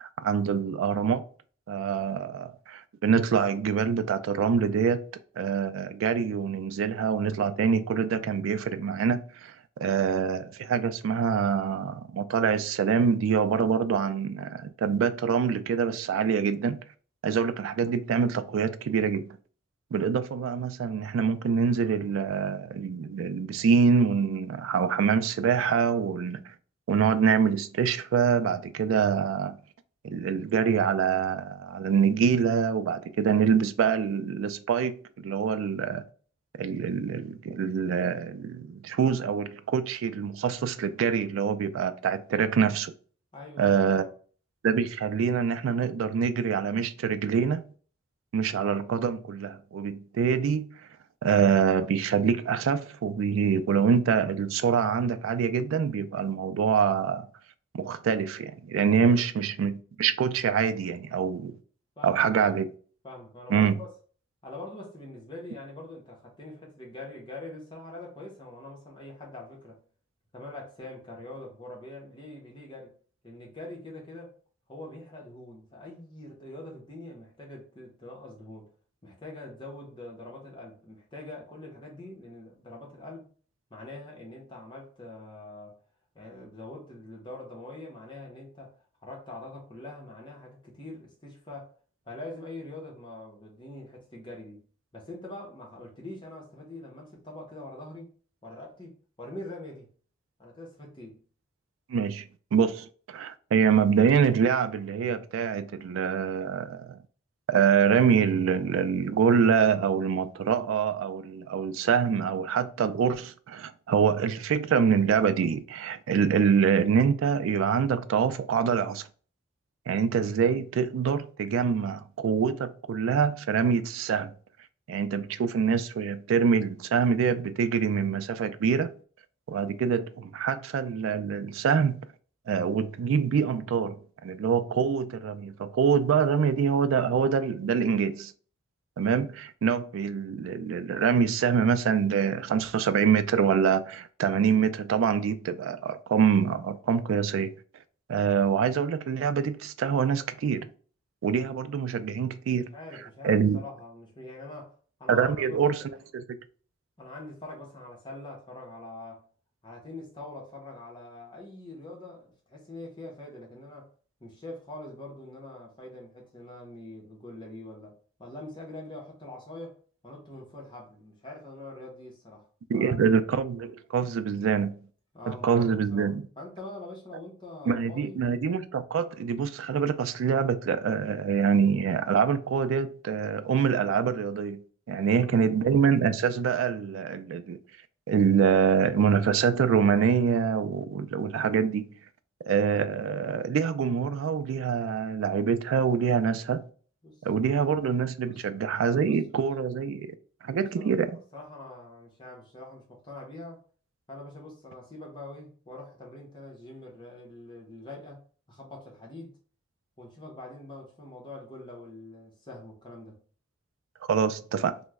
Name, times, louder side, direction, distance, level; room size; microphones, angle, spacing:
voice 1, 0.0-1.2 1.7-5.0 5.4-16.8 17.2-19.3 19.9-26.4 26.9-29.6 30.0-36.0 36.6-42.9 43.6-44.0 44.6-47.6 48.3-50.7 51.2-57.3 57.7-61.6 62.0-62.7 63.5-63.7 101.9-102.2 102.5-107.0 107.5-119.1 119.9-124.3 124.9-128.9 129.5-132.0 132.5-138.3 139.0-147.5 148.1-150.7 151.2-152.7 153.2-153.6 155.1-156.2 172.7-174.8 175.3-176.2 177.7-187.6 188.1-191.9 192.5-196.6 197.2-200.1 200.4-201.2 214.1-214.8, right 7 dB, 90° right, 0.3 m, -25 dB
voice 2, 43.3-44.1 59.0-59.3 62.0-62.6 63.0-63.9 64.4-69.8 70.3-72.9 73.2-74.3 74.7-78.7 79.0-83.3 83.7-85.8 86.1-88.7 89.0-91.7 92.1-94.7 94.9-98.1 98.4-99.9 100.4-101.2 152.7-154.7 155.0-155.9 157.0-159.2 159.6-163.9 164.2-169.8 170.0-172.5 172.7-173.0 175.1-178.3 185.2-185.3 197.0-197.2 198.2-198.4 198.8-199.4 200.6-201.0 201.3-203.6 204.1-208.2 208.5-209.3 210.0-213.2, left 2 dB, 25° left, 0.8 m, -44 dB
3.0 x 2.1 x 3.4 m
head